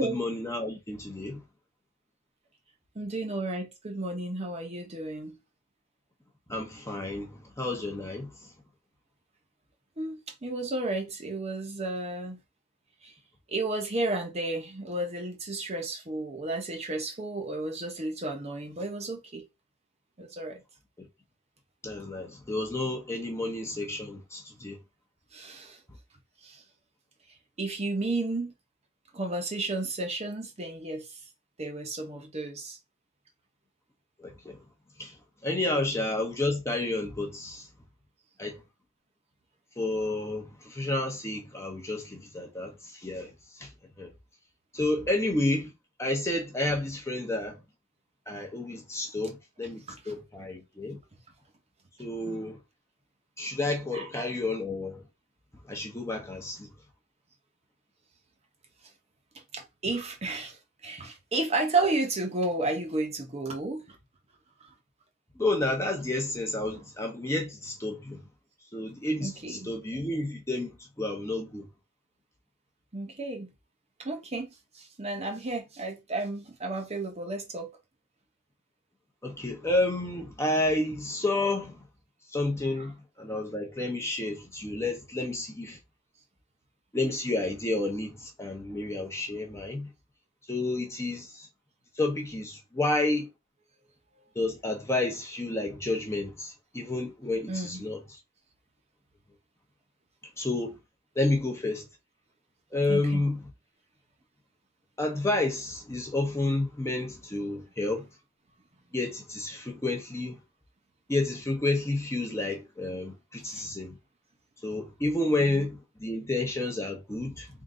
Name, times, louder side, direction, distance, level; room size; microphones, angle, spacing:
voice 1, 0.0-1.4 6.5-8.5 21.0-21.1 21.8-24.8 34.2-34.6 35.0-35.1 35.4-37.7 38.4-38.6 39.8-43.7 44.0-44.1 44.7-45.7 46.0-47.6 48.3-51.0 52.0-52.6 53.4-55.0 55.7-56.7 65.4-68.2 68.7-70.7 71.0-71.7 79.2-81.8 82.3-85.8 86.9-89.9 90.5-91.5 92.0-93.3 94.3-98.0 100.4-100.8 101.2-101.9 102.7-103.4 105.0-108.1 108.9-110.4 111.1-114.0 114.6-117.5, left 2 dB, 15° left, 0.8 m, -30 dB
voice 2, 2.9-5.4 10.0-12.4 13.0-13.1 13.5-19.5 20.2-20.6 25.3-25.8 26.4-26.6 27.6-28.5 29.1-31.2 31.6-32.8 35.8-35.9 49.9-50.1 52.2-52.5 53.9-54.1 59.5-64.0 64.6-64.7 66.7-66.8 69.2-69.7 72.9-73.5 74.0-74.5 74.7-77.7 97.5-97.8 102.9-103.3 113.5-113.6 115.5-115.6, right 2 dB, 30° right, 0.8 m, -32 dB
3.7 x 2.6 x 3.7 m
head